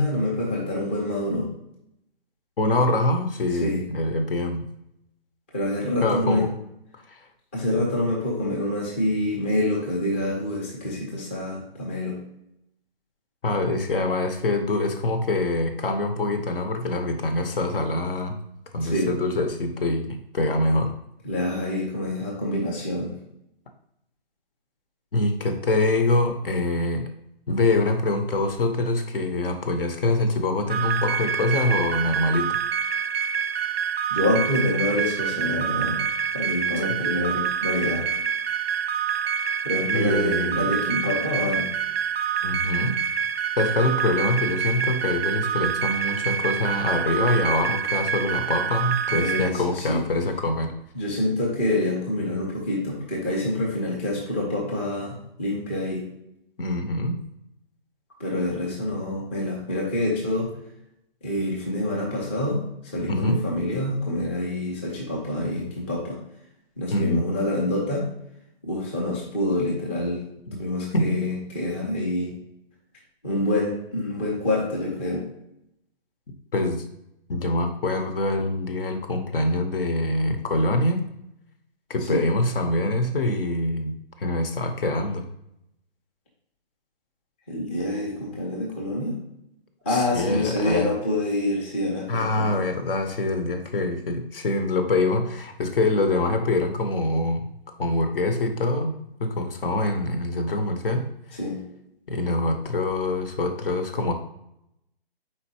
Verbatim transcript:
No me puede faltar un buen maduro. ¿Una borraja? Sí, Sí, el de piano. pero hace rato Pero no me, como, hace rato no me puedo comer uno así melo que diga, uy, este quesito está, está melo. a ver, es que además es que es, du- es como que cambia un poquito, ¿no? Porque la fritanga está salada, cuando este Sí, dulcecito y pega mejor. le da ahí como esa combinación. ¿Y qué te digo? Eh, ve, una pregunta, ¿vos sos de los que apoyas que la salchipapa tenga un poco de cosas o normalito? Yo banco que tenga varias cosas, la verdad, para mí, para mantener vari- variedad. Por ejemplo, las de, las de Y... Kimpapa van. ujú. ¿Sabes cuál es el problema que yo siento? Que hay veces que le echan mucha cosa arriba y abajo queda solo la papa, entonces ya Eso como que da sí. pereza comer. Yo siento que deberían combinar un poquito, porque casi siempre al final quedas pura papa limpia ahí. Ujú. Pero de resto no, mira, mira que de hecho el fin de semana pasado salí con mi Ujú. familia a comer ahí salchipapa y en Quimpapa. Nos pedimos Mm. una grandota, uso nos pudo literal, tuvimos que, que dejar ahí un buen, un buen cuarto yo creo. Pues yo me acuerdo el día del cumpleaños de Colonia, que Sí, pedimos también eso y se nos estaba quedando. el día del cumpleaños de Colonia. Ah, Sí, sí, yo ese día no eh, pude ir, sí, ya me ah, acordé. verdad, sí, el día que, que sí lo pedimos. Es que los demás se pidieron como, como hamburguesa y todo, pues como estábamos en, en el centro comercial. Sí, Y nosotros, otros como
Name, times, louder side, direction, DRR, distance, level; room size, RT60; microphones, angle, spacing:
voice 1, 0.0-1.5 3.6-3.8 5.5-6.4 7.5-12.2 18.8-19.1 21.2-23.1 34.1-36.0 36.3-38.1 39.6-41.7 49.1-50.0 50.9-56.0 58.2-60.5 61.2-66.2 66.8-68.0 68.6-70.2 70.6-72.3 73.2-75.2 82.1-82.2 87.5-89.2 89.8-92.5 101.4-101.6, left 1 dB, 10° left, -4 dB, 0.5 m, -26 dB
voice 2, 2.6-4.7 6.0-6.5 7.1-7.2 13.4-18.4 18.7-20.9 25.1-27.1 27.5-32.6 39.8-40.7 42.4-43.0 43.6-50.7 56.6-57.2 63.1-63.4 66.9-67.2 70.9-71.2 76.5-76.8 77.3-81.0 81.9-85.2 89.9-90.9 92.1-97.5 97.8-101.1 102.1-104.1, left 2 dB, 65° left, 6 dB, 0.8 m, -24 dB
sound 1, 30.7-49.5, right 7 dB, 80° right, 0.5 m, -27 dB
4.4 x 3.8 x 2.8 m, 0.79 s
hypercardioid pair, 155°, 30 cm